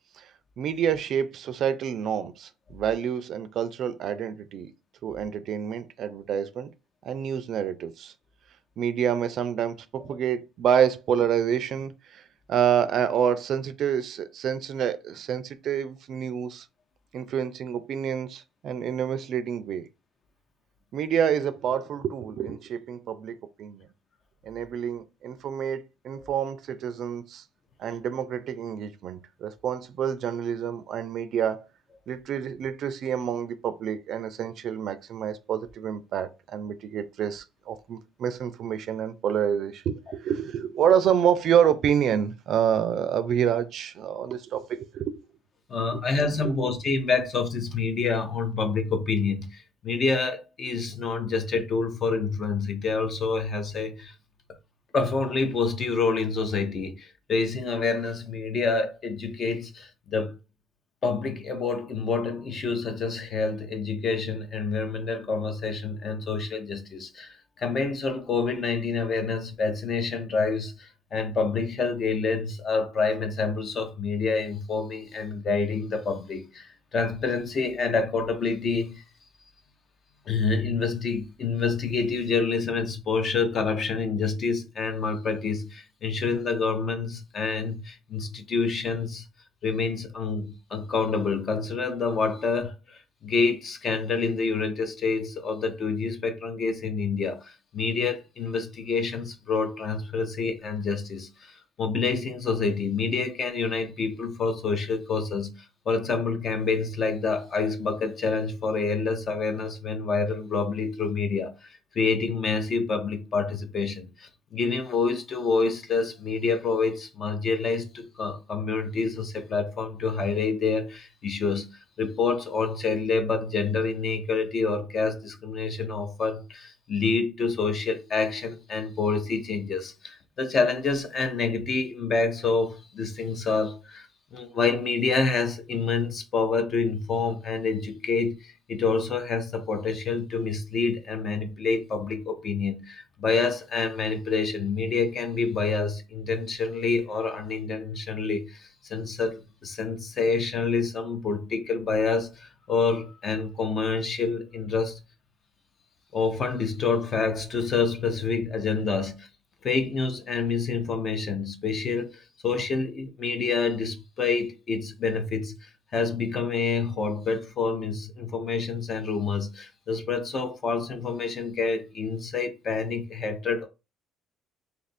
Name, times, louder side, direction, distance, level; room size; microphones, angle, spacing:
voice 1, 0.6-4.7 5.0-6.7 7.0-8.1 8.8-12.2 12.5-16.6 17.1-19.9 20.9-23.9 24.4-27.4 27.8-31.7 32.1-45.1 45.9-46.0, right 8 dB, 55° right, 0.4 m, -27 dB
voice 2, 45.7-54.1 54.9-60.4 61.0-79.0 80.3-89.2 89.6-105.6 105.9-111.5 111.9-121.7 122.0-134.1 134.3-155.0 156.1-159.3 159.6-165.6 165.9-173.7, left 4 dB, 40° left, 0.7 m, -27 dB
2.7 x 2.5 x 4.2 m
cardioid pair, 115°, 0 cm